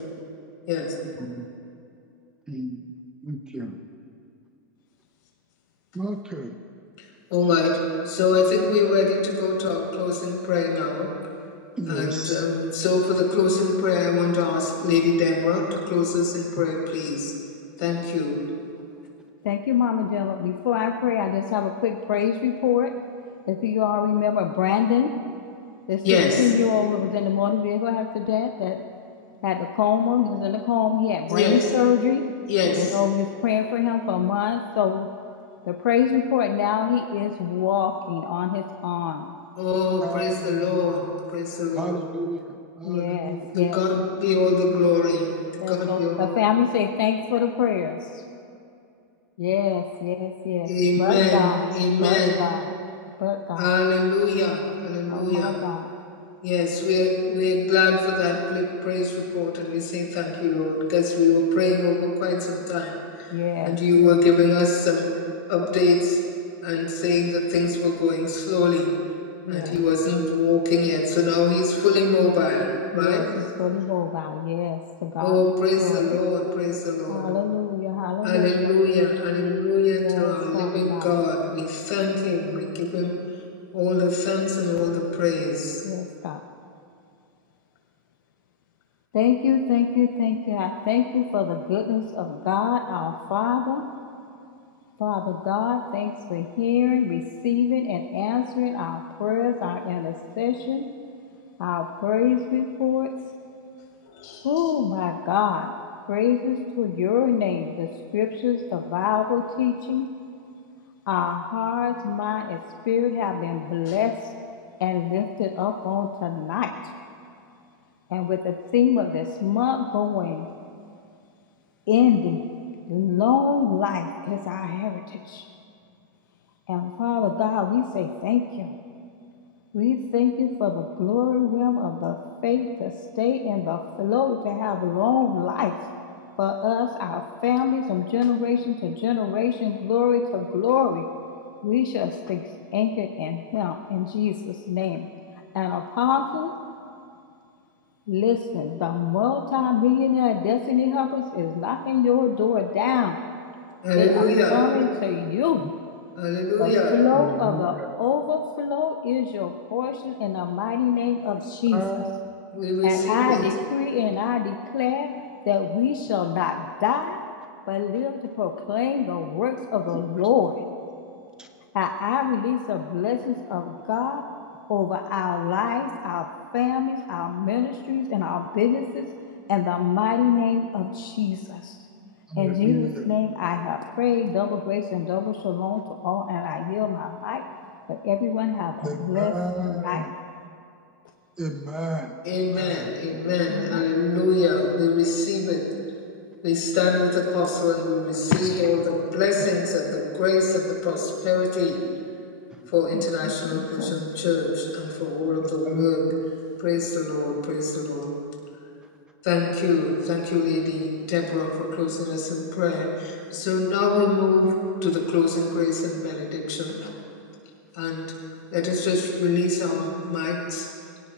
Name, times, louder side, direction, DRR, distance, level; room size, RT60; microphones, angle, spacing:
voice 1, 1.1-1.5 2.5-2.8 3.2-3.8 5.9-6.5 11.8-12.5 16.6-16.7 40.0-40.8 41.7-43.5 155.6-155.7 157.1-157.9 161.7-162.3 162.9-163.1 169.9-170.0 171.4-171.5 182.3-183.1 188.8-190.1 191.4-193.3 202.5-202.6 205.4-205.9, right 1 dB, 5° right, 4 dB, 0.7 m, -33 dB
voice 2, 7.3-7.7 8.0-11.1 11.9-17.3 17.8-18.3 26.0-26.4 31.3-31.7 32.5-32.9 39.6-42.0 43.6-45.3 45.7-46.3 50.7-52.3 53.6-55.5 56.4-63.4 63.6-65.1 65.5-66.2 66.6-68.9 69.5-72.7 72.9-73.2 75.2-77.3 78.2-83.1 83.7-85.8 104.1-104.5 113.9-114.0 153.8-154.6 156.2-156.9 162.5-163.4 192.2-195.6 196.4-201.8 202.7-206.2 206.6-208.1 209.2-214.6 214.8-216.9 217.7-218.0 218.5-220.7, left 5 dB, 60° left, 0 dB, 4.3 m, -23 dB
voice 3, 19.4-22.9 23.5-25.1 25.9-28.8 29.4-32.2 32.7-35.1 35.6-39.3 42.8-43.8 45.6-47.9 49.4-50.7 51.0-51.7 52.0-52.7 53.2-53.7 55.1-55.9 63.3-64.2 64.4-64.5 69.4-69.8 72.9-75.5 75.8-76.2 77.1-78.7 80.0-81.3 85.8-86.4 89.1-93.8 95.0-100.9 101.6-103.1 104.4-105.7 106.1-110.1 111.1-114.3 114.8-116.7 118.1-120.5 121.9-122.4 122.9-125.5 126.7-128.8 129.7-135.8 136.4-141.0 141.6-145.1 145.5-146.5 148.1-153.2 154.0-154.2 154.5-155.6 156.6-162.0 162.8-165.1 165.5-167.2 167.7-170.6 171.7-174.2 174.7-176.3 176.5-179.1 179.5-181.8 182.4-187.4 187.9-189.3 189.6-190.1 193.5-193.8 198.3-199.0 202.9-204.0, left 9 dB, 85° left, 5 dB, 0.8 m, -24 dB
24.5 x 17.0 x 2.4 m, 2.5 s
supercardioid pair, 150°, 11 cm